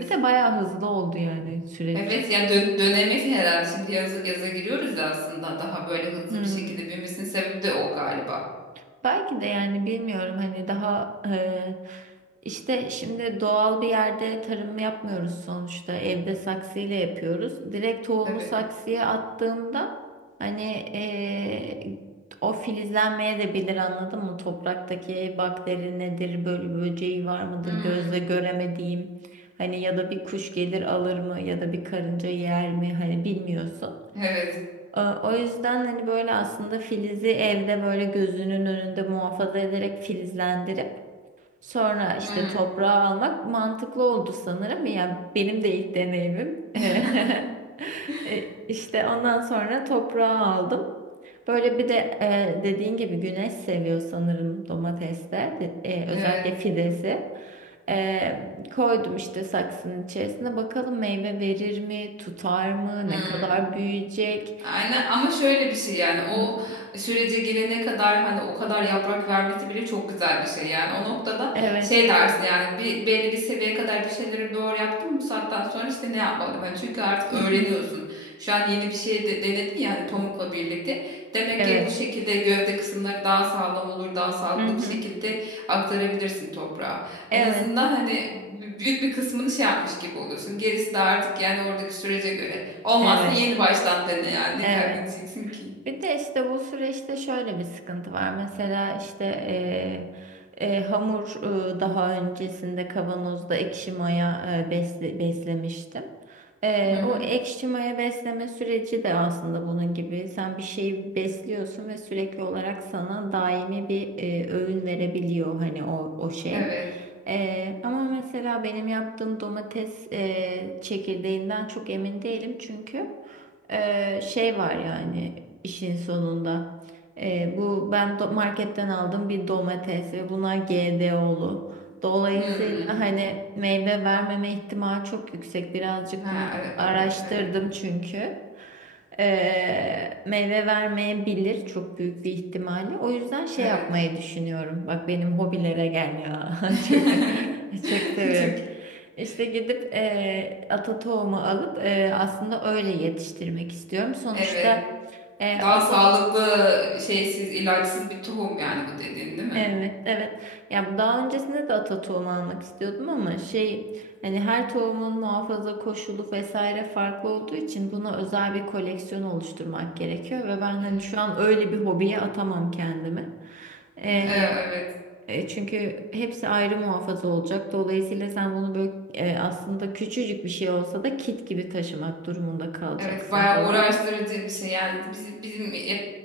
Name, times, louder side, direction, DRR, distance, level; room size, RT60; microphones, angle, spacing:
voice 1, 0.0-2.0 6.3-6.9 9.0-12.1 12.5-19.9 20.4-22.0 22.4-33.9 34.9-40.9 41.6-47.4 47.8-50.9 51.5-64.7 66.3-66.7 71.5-71.9 77.3-77.8 81.6-81.8 84.5-85.1 87.3-87.7 93.0-93.4 94.6-95.0 95.5-95.6 95.9-116.6 117.3-125.3 125.6-126.7 127.2-136.5 136.8-147.5 147.7-148.6 148.8-154.8 155.4-156.0 159.5-174.5 175.3-183.8, right 3 dB, 40° right, 8 dB, 0.5 m, -27 dB
voice 2, 1.9-8.4 18.2-18.5 27.6-28.1 34.1-34.5 42.2-42.6 46.7-47.4 48.1-48.4 56.1-56.5 63.1-63.6 64.6-95.7 106.8-107.2 116.5-116.9 132.3-132.9 136.2-137.4 143.6-143.8 146.7-147.5 147.8-148.1 148.4-148.5 149.2-149.3 154.3-154.7 155.5-159.6 174.1-174.8 183.0-185.9, left 1 dB, 20° right, -2 dB, 1.4 m, -25 dB
10.5 x 3.8 x 3.7 m, 1.5 s
head